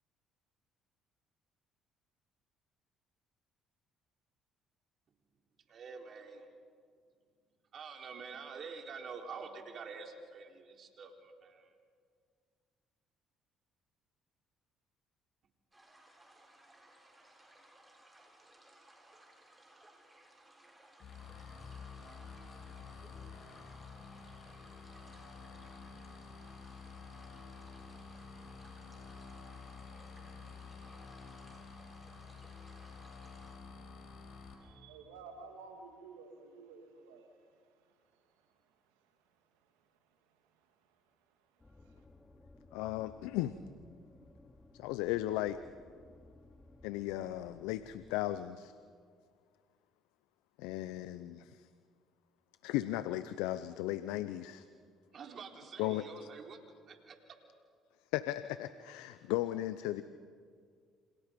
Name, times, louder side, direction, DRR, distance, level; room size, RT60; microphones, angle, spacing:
voice 1, 5.7-6.5 7.7-11.7 55.1-57.2, right 5 dB, 55° right, 3 dB, 3.8 m, -47 dB
Calm Stream In Forest, 15.7-33.6, right 1 dB, 15° right, 7.9 m, -61 dB
sound 1, 21.0-34.5, left 5 dB, 60° left, 5.3 m, -50 dB
voice 2, 33.8-39.9 40.2-42.0, right 4 dB, 90° right, 4 dB, 2.3 m, -56 dB
sound 2, 41.6-48.2, left 2 dB, 20° left, 2.7 m, -59 dB
voice 3, 42.7-43.6 44.7-45.6 46.8-48.7 50.6-51.7 52.6-54.6 55.8-56.0 58.1-60.0, left 15 dB, 80° left, 13 dB, 0.6 m, -36 dB
29.5 x 27.0 x 5.3 m, 2.1 s
supercardioid pair, 65°, 0 cm